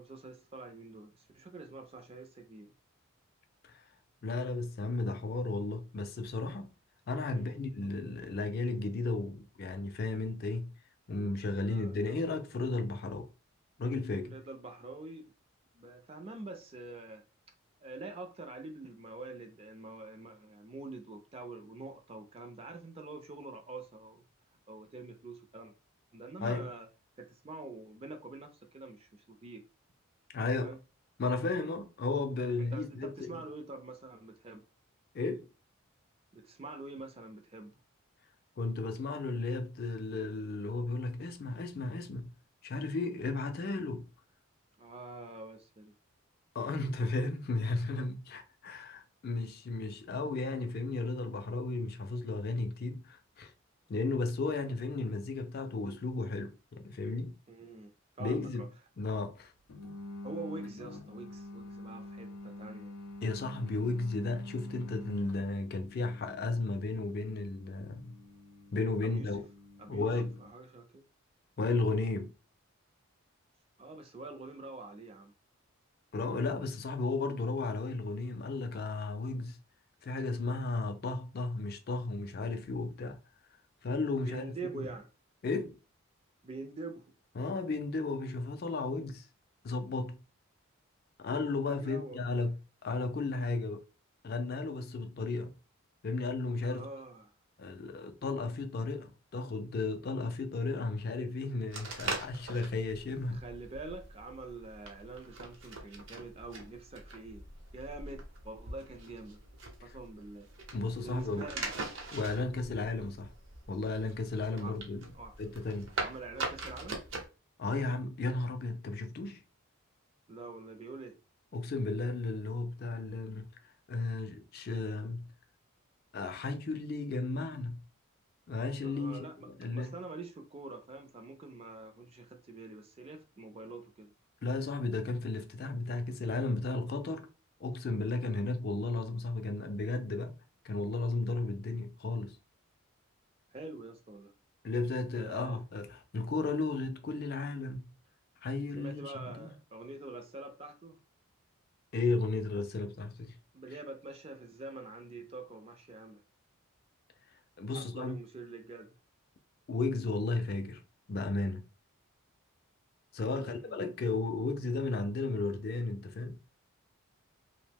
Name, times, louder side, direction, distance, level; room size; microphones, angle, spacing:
voice 1, 0.0-2.7 7.3-7.6 11.6-11.9 14.3-15.3 15.7-17.2 17.8-24.2 24.7-25.7 26.1-26.9 27.2-29.6 30.6-30.8 32.6-34.6 36.3-37.7 44.8-45.9 57.5-58.7 60.2-62.9 69.0-69.5 69.8-71.0 73.8-75.3 84.2-85.1 86.4-87.1 91.8-92.2 96.6-97.3 103.3-107.5 107.7-109.4 109.8-110.5 111.0-111.7 114.6-114.7 115.1-115.4 116.0-117.0 120.3-121.2 128.8-134.1 143.5-144.3 145.2-145.6 148.8-151.0 153.5-156.2 157.7-159.0 163.3-163.8, right 3 dB, 25° right, 0.4 m, -46 dB
voice 2, 4.2-6.7 7.1-10.7 11.1-13.3 13.8-14.4 26.4-26.7 30.3-30.7 31.2-33.4 35.1-35.5 38.6-42.3 42.6-44.1 46.5-53.5 53.9-57.4 58.2-58.7 59.0-59.5 63.2-68.2 68.7-69.4 69.9-70.3 71.6-72.3 76.1-79.6 80.0-83.2 83.8-84.9 85.4-85.8 87.4-89.3 89.6-90.2 91.2-93.8 94.2-95.5 96.0-96.9 97.6-103.4 109.8-110.0 110.7-111.5 112.1-113.3 113.7-115.1 115.4-115.9 117.6-119.4 121.5-123.5 123.9-125.3 126.1-127.8 128.5-129.9 134.4-137.3 137.6-140.4 140.6-142.4 144.6-147.8 148.4-149.5 151.9-153.4 157.6-158.2 159.7-160.8 161.1-161.7 163.1-166.4, left 3 dB, 45° left, 0.4 m, -34 dB
sound 1, 59.7-70.5, left 2 dB, 90° left, 0.6 m, -47 dB
sound 2, 101.7-117.3, right 3 dB, 60° right, 0.7 m, -42 dB
2.7 x 2.1 x 3.3 m
head